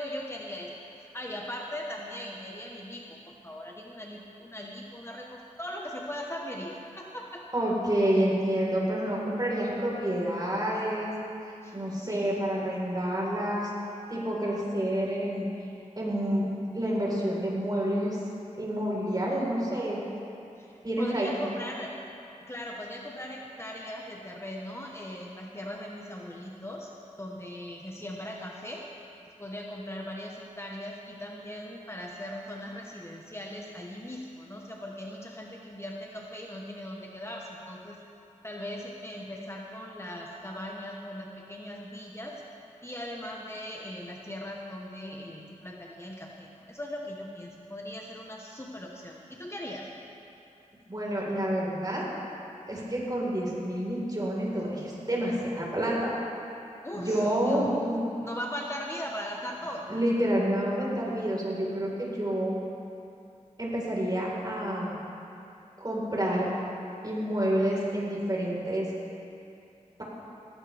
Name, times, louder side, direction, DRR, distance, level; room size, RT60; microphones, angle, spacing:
voice 1, 0.0-7.4 11.6-12.3 20.6-22.0 22.4-26.9 27.2-28.9 29.4-38.0 38.4-42.4 42.8-49.9 56.8-57.8 58.2-59.9, left 1 dB, 20° left, -1 dB, 1.2 m, -39 dB
voice 2, 7.5-11.1 11.7-13.7 14.1-15.5 16.0-16.5 16.7-18.2 18.6-20.0 20.8-21.3 50.9-52.0 52.7-56.1 56.9-58.0 59.9-62.6 63.6-65.0 65.8-66.5 67.0-68.9, right 1 dB, 30° right, -4 dB, 4.4 m, -28 dB
18.5 x 15.5 x 3.5 m, 2.7 s
wide cardioid pair, 60°, 13 cm